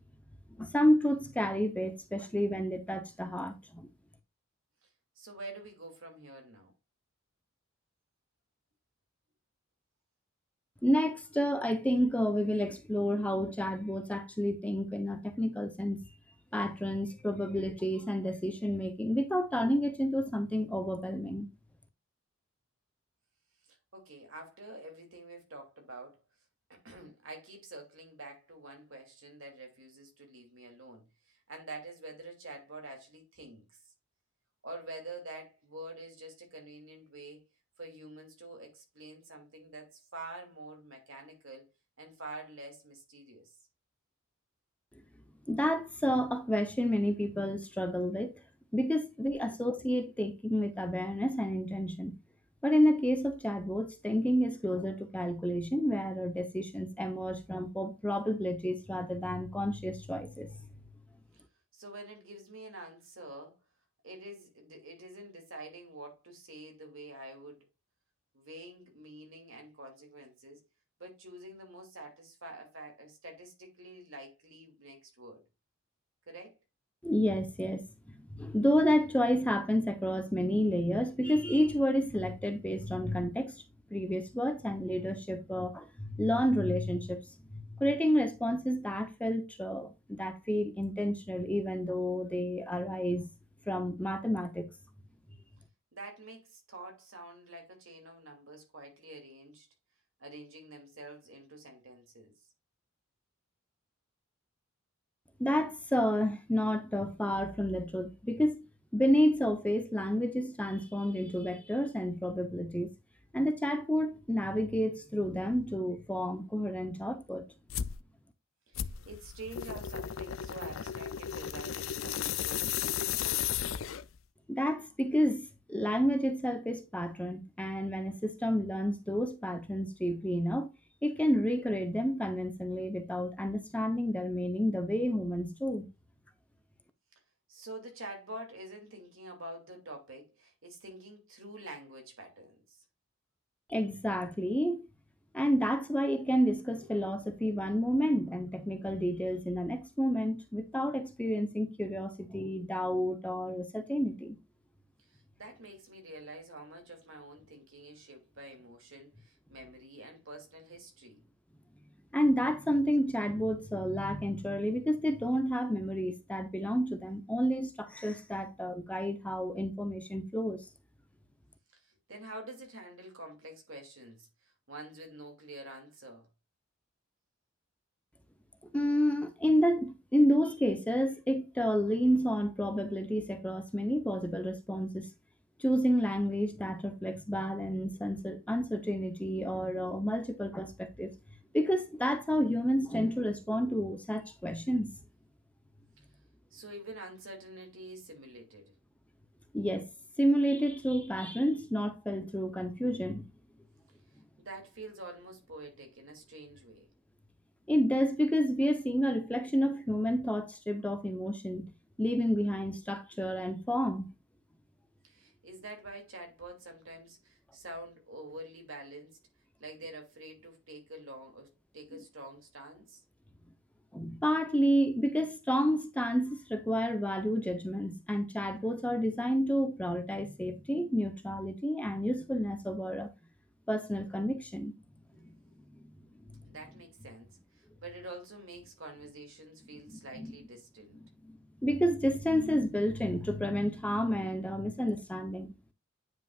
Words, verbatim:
Some truths carry weight, especially when they touch the heart. So, where do we go from here now? Next, uh, I think uh, we will explore how chatbots actually think in a technical sense, patterns, probabilities, and decision making without turning it into something overwhelming. Okay, after everything we've talked about, I keep circling back to one question that refuses to leave me alone, and that is whether a chatbot actually thinks, or whether that word is just a convenient way for humans to explain something that's far more mechanical and far less mysterious. That's uh, a question many people struggle with because we associate thinking with awareness and intention. But in the case of chatbots, thinking is closer to calculation, where uh, decisions emerge from po- probabilities rather than conscious choices. So when it gives me an answer, it is it isn't deciding what to say the way I would, weighing meaning and consequences, but choosing the most satisfi- fa- statistically likely next word. Correct? Yes, yes. Though that choice happens across many layers because each word is selected based on context, previous words, and leadership uh, learned relationships, creating responses that felt uh, that feel intentional even though they arise from mathematics. That makes thoughts sound like a chain of numbers quietly arranged, arranging themselves into sentences. That's uh, not uh, far from the truth because beneath surface, language is transformed into vectors and probabilities, and the chatbot navigates through them to form coherent output. It's strange how something so abstract can dissolve into something so precise. That's because language itself is pattern, and when a system learns those patterns deeply enough, it can recreate them convincingly without understanding their meaning the way humans do. So the chatbot isn't thinking about the topic, it's thinking through language patterns. Exactly. And that's why it can discuss philosophy one moment and technical details in the next moment without experiencing curiosity, doubt, or certainty. That makes me realize how much of my own thinking is shaped by emotion, memory, and personal history. And that's something chatbots uh, lack entirely because they don't have memories that belong to them, only structures that uh, guide how information flows. Then, how does it handle complex questions, ones with no clear answer? Mm, in that, in those cases, it uh, leans on probabilities across many possible responses, choosing language that reflects balance, uncer- uncertainty, or uh, multiple perspectives, because that's how humans tend to respond to such questions. So, even uncertainty is simulated. Yes, simulated through patterns, not felt through confusion. That feels almost poetic in a strange way. It does because we are seeing a reflection of human thought stripped of emotion, leaving behind structure and form. Is that why chatbots sometimes sound overly balanced, like they're afraid to take a long, uh, take a strong stance? Partly because strong stances require value judgments, and chatbots are designed to prioritize safety, neutrality, and usefulness over uh, personal conviction. That makes sense, but it also makes conversations feel slightly distant. Because distance is built in to prevent harm and uh, misunderstanding.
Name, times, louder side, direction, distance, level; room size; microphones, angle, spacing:
voice 1, 0.6-3.9 10.8-16.0 16.5-21.5 45.5-48.3 48.7-52.2 52.6-60.5 77.0-77.8 78.3-83.6 83.9-87.2 87.5-93.3 93.7-94.7 105.4-108.6 108.9-112.9 113.3-117.4 124.5-130.7 131.0-135.9 143.7-144.8 145.3-154.4 162.1-170.7 178.7-185.1 185.6-191.1 191.5-194.9 199.5-199.9 200.2-203.3 207.7-211.7 212.0-214.1 223.9-233.1 233.7-234.7 239.9-240.3 241.2-245.5, equal, 5° left, 0.8 m, -30 dB
voice 2, 5.2-6.7 23.7-26.2 26.7-33.8 34.6-37.4 37.8-41.7 42.0-43.6 49.4-49.9 61.7-63.6 64.0-67.6 68.3-70.6 71.0-75.4 76.3-76.6 95.9-99.7 100.2-102.3 118.7-123.5 137.5-142.8 146.8-146.9 155.1-161.2 171.7-174.3 174.7-176.3 196.5-198.7 204.4-206.9 215.0-219.2 219.6-223.0 235.1-235.2 236.4-241.0, right 2 dB, 80° right, 2.8 m, -47 dB
sound 1, 117.7-118.0 118.7-124.2, left 10 dB, 80° left, 0.5 m, -34 dB
9.4 x 5.6 x 2.4 m
head